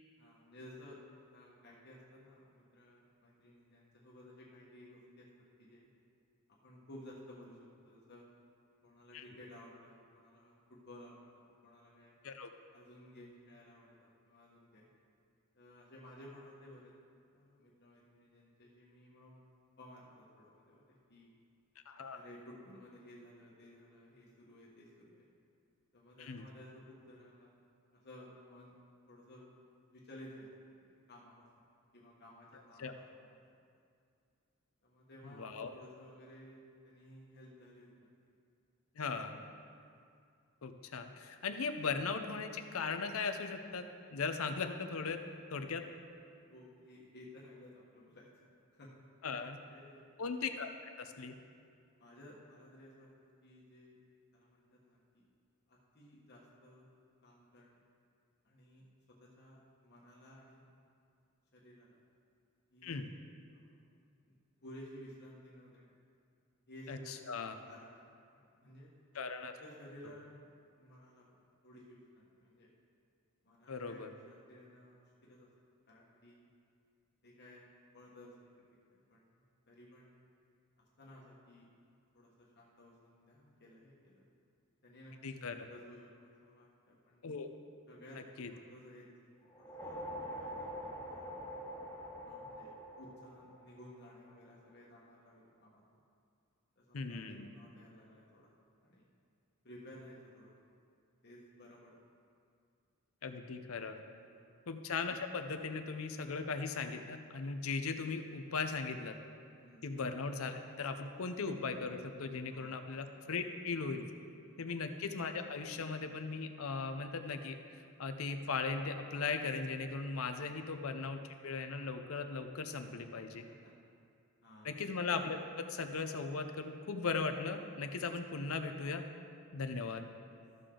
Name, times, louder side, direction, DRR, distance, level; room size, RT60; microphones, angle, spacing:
voice 1, 0.2-1.0 1.3-5.3 5.6-5.9 6.6-8.3 8.8-12.1 12.7-14.9 15.5-16.9 17.3-19.4 19.8-21.3 22.1-25.3 25.9-27.5 27.9-28.7 29.1-29.5 29.9-31.6 31.9-32.9 33.2-33.4 34.8-38.1 39.4-39.5 46.5-48.3 48.7-48.9 49.5-50.0 52.0-53.1 53.4-54.0 54.3-55.3 55.7-56.9 57.2-57.8 58.4-60.7 61.5-62.0 62.7-63.1 63.5-63.9 64.2-65.9 66.7-68.9 69.6-72.7 73.4-75.5 75.9-76.5 77.2-80.2 81.0-81.7 82.1-84.2 84.8-86.1 86.4-87.2 87.9-88.2 88.5-89.3 89.6-91.3 92.2-95.8 96.8-98.5 98.8-99.0 99.6-100.5 101.2-102.0 104.2-104.4 109.6-109.8 112.5-112.8 114.4-114.6 123.5-123.7 124.4-124.7 130.2-130.4, left 1 dB, 50° left, -5 dB, 1.3 m, -56 dB
voice 2, 21.9-22.2 26.2-26.5 32.8-32.9 35.3-35.7 39.0-39.4 40.6-43.8 44.1-45.2 45.5-45.8 49.2-49.6 50.2-50.7 51.0-51.4 62.8-63.1 66.9-67.0 67.3-67.5 69.1-69.5 73.7-74.1 85.2-85.7 87.2-87.5 88.4-88.5 96.9-97.4 103.2-104.0 104.7-109.1 109.8-114.0 114.6-123.4 124.6-129.0 129.5-130.1, left 4 dB, 75° left, 7 dB, 0.7 m, -38 dB
sound 1, 89.5-94.1, equal, 15° left, 1.0 m, -45 dB
13.5 x 6.8 x 3.8 m, 2.3 s
head